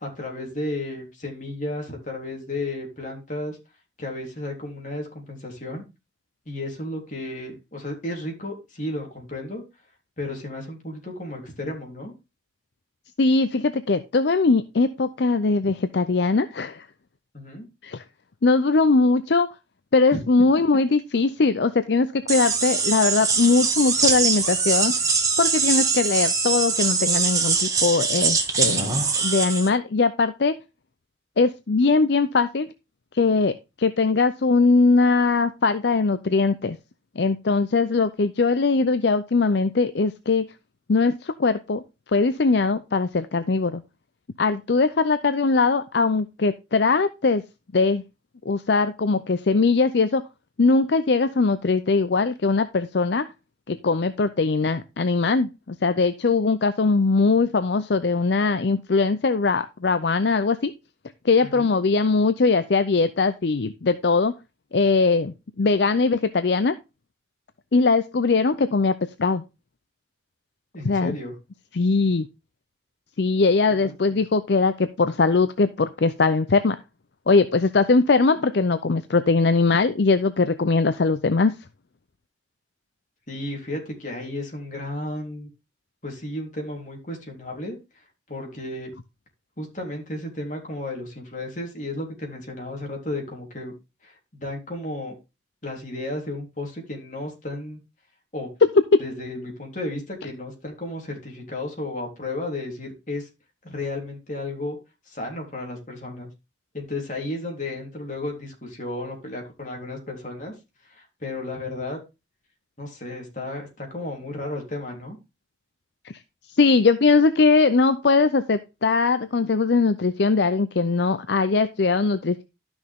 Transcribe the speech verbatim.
a través de semillas, a través de plantas, que a veces hay como una descompensación. Y eso es lo que, o sea, es rico, sí, lo comprendo, pero se me hace un poquito como extremo, ¿no? Sí, fíjate que tuve mi época de vegetariana. Ujú. No duró mucho, pero es muy, muy difícil. O sea, tienes que cuidarte, la verdad, mucho, mucho la alimentación, porque tienes que leer todo, que no tenga ningún tipo, este, Ah, de animal. Y aparte, es bien, bien fácil que, que tengas una falta de nutrientes. Entonces, lo que yo he leído ya últimamente es que nuestro cuerpo fue diseñado para ser carnívoro. Al tú dejar la carne a un lado, aunque trates de usar como que semillas y eso, nunca llegas a nutrirte igual que una persona que come proteína animal. O sea, de hecho hubo un caso muy famoso de una influencer, Ra Rawana, algo así, que ella Ujú. promovía mucho y hacía dietas y de todo, eh, vegana y vegetariana, y la descubrieron que comía pescado. O ¿En sea, serio? sí, sí, ella después dijo que era que por salud, que porque estaba enferma. Oye, pues estás enferma porque no comes proteína animal y es lo que recomiendas a los demás. Sí, fíjate que ahí es un gran, pues sí, un tema muy cuestionable, porque justamente ese tema como de los influencers, y es lo que te mencionaba hace rato, de como que dan como las ideas de un postre que no están, o desde mi punto de vista, que no están como certificados o a prueba de decir es realmente algo sano para las personas. Entonces ahí es donde entro luego en discusión o pelea con algunas personas, pero la verdad, no sé, está, está como muy raro el tema, ¿no? Sí, yo pienso que no puedes aceptar consejos de nutrición de alguien que no haya estudiado nutrición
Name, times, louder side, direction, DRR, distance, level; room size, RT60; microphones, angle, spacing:
voice 1, 0.0-3.6 4.0-5.8 6.5-9.6 10.2-12.1 17.3-17.7 20.1-20.2 20.5-20.6 61.4-61.7 70.7-71.3 73.7-74.2 83.3-85.5 86.0-87.8 88.3-88.9 89.6-93.7 94.0-94.1 94.4-95.2 95.6-97.8 98.3-98.5 99.0-103.3 103.6-104.8 105.1-106.3 106.7-110.5 110.9-112.0 112.8-115.2, left 1 dB, 45° left, 1 dB, 3.7 m, -33 dB
voice 2, 13.2-16.9 17.8-18.0 18.4-19.5 19.9-24.9 25.4-30.6 31.4-32.7 33.1-36.8 37.2-40.5 40.9-41.8 42.1-43.8 44.4-47.4 47.7-48.0 48.5-50.2 50.6-53.3 53.7-60.7 61.2-64.3 64.7-66.8 67.7-69.4 70.8-71.2 71.7-72.3 73.2-76.8 77.3-81.5 98.6-99.0 116.0-116.2 116.5-122.4, left 4 dB, 70° left, 12 dB, 0.6 m, -21 dB
sound 1, 22.3-29.7, right 5 dB, 20° right, 1.9 m, -23 dB
12.5 x 6.1 x 3.6 m, 0.26 s
head